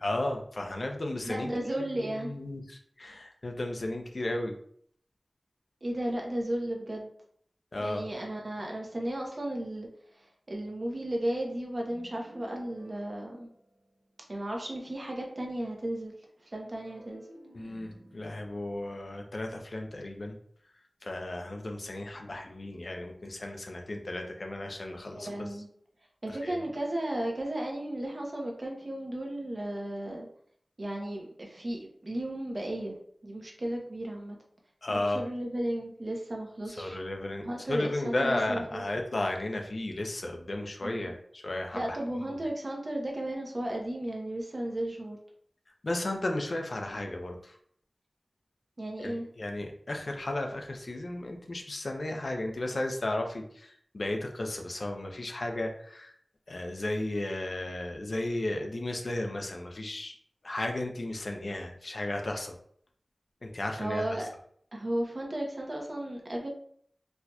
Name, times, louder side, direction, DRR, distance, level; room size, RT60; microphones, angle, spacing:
voice 1, 0.0-1.5 2.1-4.5 7.7-8.1 17.5-20.4 21.0-25.5 26.4-26.6 34.8-35.2 36.7-42.0 45.8-47.6 49.0-56.1 56.5-60.1 60.4-62.6 63.4-64.0, left 1 dB, 65° left, 3 dB, 0.6 m, -34 dB
voice 2, 1.2-2.4 5.8-7.1 7.8-9.9 10.2-13.5 14.3-16.1 16.4-17.2 25.1-25.7 26.2-30.3 30.8-33.0 33.2-34.4 34.9-37.0 37.4-38.8 40.8-41.1 41.7-45.2 48.8-49.2 63.8-64.3 64.7-66.5, right 1 dB, 50° right, 0 dB, 0.8 m, -34 dB
sound 1, 11.9-14.3 16.7-20.0, right 1 dB, 80° right, 1.1 m, -54 dB
4.4 x 2.8 x 2.3 m, 0.63 s
wide cardioid pair, 75°, 0 cm